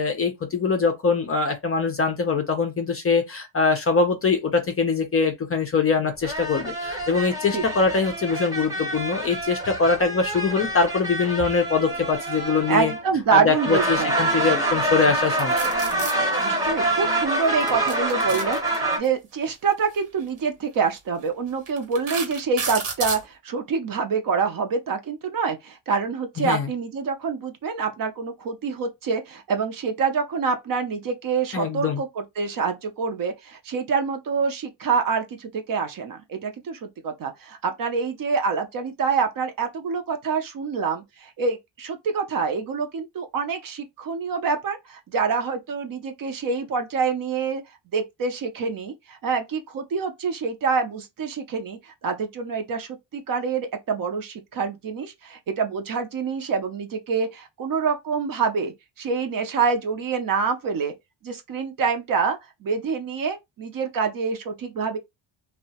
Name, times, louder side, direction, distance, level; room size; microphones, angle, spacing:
voice 1, 0.0-12.9 13.3-15.6 26.4-26.7 31.5-32.0, left 4 dB, 30° left, 0.4 m, -23 dB
sound 1, 6.2-13.2 13.5-19.0, right 2 dB, 10° right, 0.8 m, -26 dB
voice 2, 12.7-14.1 16.4-47.6 47.9-60.9 61.2-65.0, right 5 dB, 45° right, 0.5 m, -26 dB
sound 2, 15.4-16.1 17.6-19.1 20.2-20.4 21.0-21.1 21.7-23.2, right 5 dB, 75° right, 1.1 m, -31 dB
2.7 x 2.1 x 2.7 m
cardioid pair, 140°, 48 cm